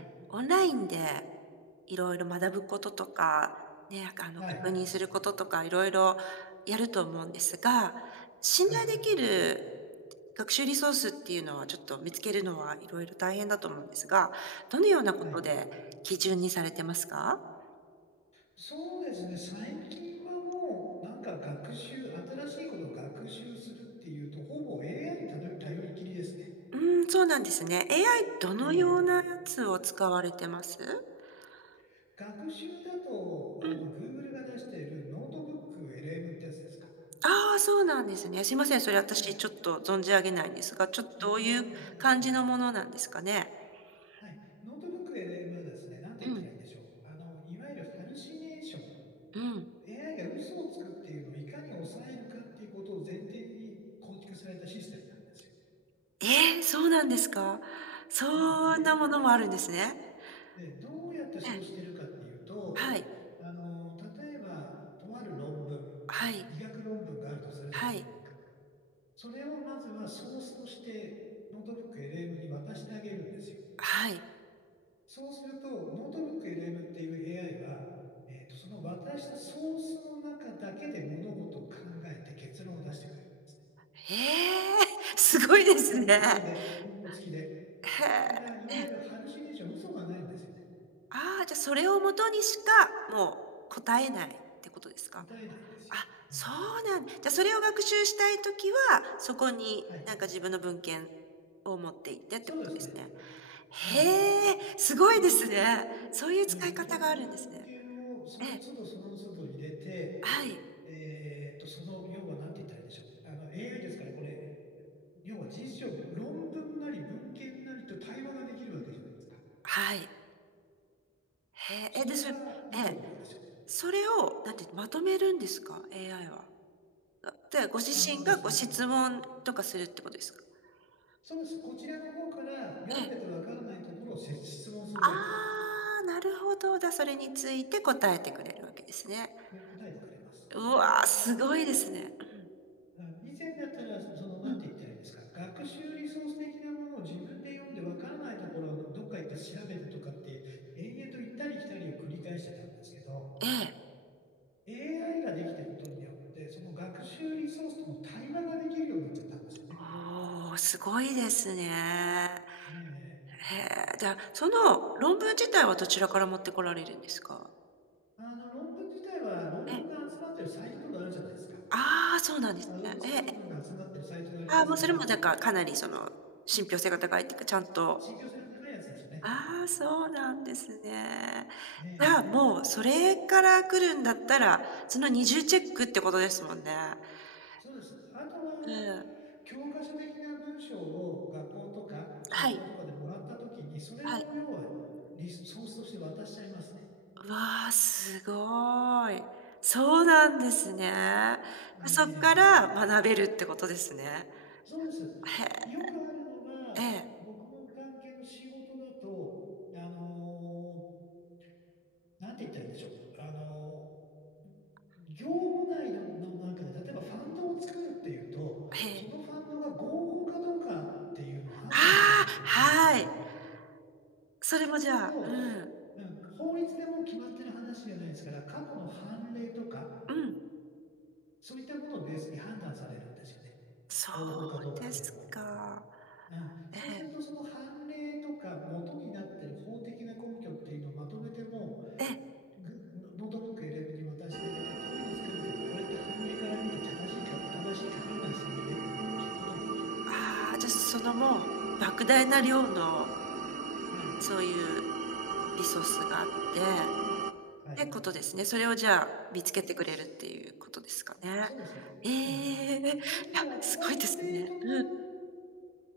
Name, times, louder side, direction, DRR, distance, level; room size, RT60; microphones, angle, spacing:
voice 1, 0.3-1.2 1.9-3.5 3.9-9.6 10.4-15.7 16.0-17.4 26.7-31.0 33.6-33.8 37.2-43.5 46.2-46.4 49.3-49.6 56.2-59.9 60.2-60.4 61.4-61.6 62.8-63.0 66.1-66.4 67.7-68.0 73.8-74.2 84.0-86.4 87.8-88.4 88.7-88.8 91.1-93.3 93.7-94.3 95.1-95.2 95.9-96.0 96.3-101.1 101.7-102.4 103.2-105.8 106.1-107.3 108.4-108.6 110.2-110.6 119.6-120.1 121.6-122.3 122.7-122.9 123.7-126.4 127.5-130.3 132.9-133.1 135.0-139.3 140.5-141.8 142.3-142.4 144.4-144.6 153.4-153.7 159.8-162.8 163.3-167.4 169.7-169.8 171.7-173.2 174.5-176.1 176.5-178.0 179.2-187.6 188.7-189.0 192.3-192.6 194.0-194.2 197.2-199.2 199.6-204.2 205.3-205.6 206.8-207.0 218.7-219.0 221.7-223.1 223.4-223.5 224.4-225.6 230.1-230.3 233.9-234.4 234.8-234.9 235.3-235.8 236.2-236.3 236.7-237.0 242.0-242.2 250.1-251.5 251.8-253.1 254.2-254.8 255.5-256.3 256.5-256.9 257.8-261.5 262.0-264.1 264.6-264.8, right 5 dB, 75° right, 12 dB, 1.0 m, -28 dB
voice 2, 4.4-4.7 8.6-8.9 15.2-15.4 18.3-26.5 28.6-28.9 31.9-36.9 39.1-39.3 41.2-42.3 44.2-44.4 44.6-48.9 49.8-55.0 55.3-55.5 58.3-59.2 60.5-62.8 63.1-66.0 66.5-67.9 69.2-71.1 71.5-73.5 75.1-77.8 78.3-83.2 85.9-86.6 86.8-87.4 88.1-90.4 95.1-95.9 96.3-96.5 99.9-100.1 102.4-102.9 103.8-104.0 105.1-106.1 106.4-110.1 110.8-114.5 115.2-119.0 119.3-119.4 121.9-123.4 127.9-128.6 131.2-135.2 139.5-141.8 142.9-153.2 154.7-159.8 162.7-163.2 168.2-171.6 172.7-175.0 178.0-179.2 181.8-182.1 187.6-194.7 195.1-196.7 201.7-202.3 204.3-206.8 207.2-209.3 209.7-210.8 212.2-213.9 214.4-214.5 215.0-220.9 221.1-223.1 224.6-225.3 225.9-229.8 231.4-233.4 234.1-235.2 236.3-242.0 242.6-250.3 253.9-254.1 257.6-257.8 259.6-260.1 261.2-261.8 262.2-262.4 263.1-264.8, left 1 dB, 35° left, -1 dB, 6.6 m, -41 dB
sound 1, 244.3-257.3, right 4 dB, 40° right, 1.0 m, -37 dB
30.0 x 28.0 x 6.4 m, 2.5 s
head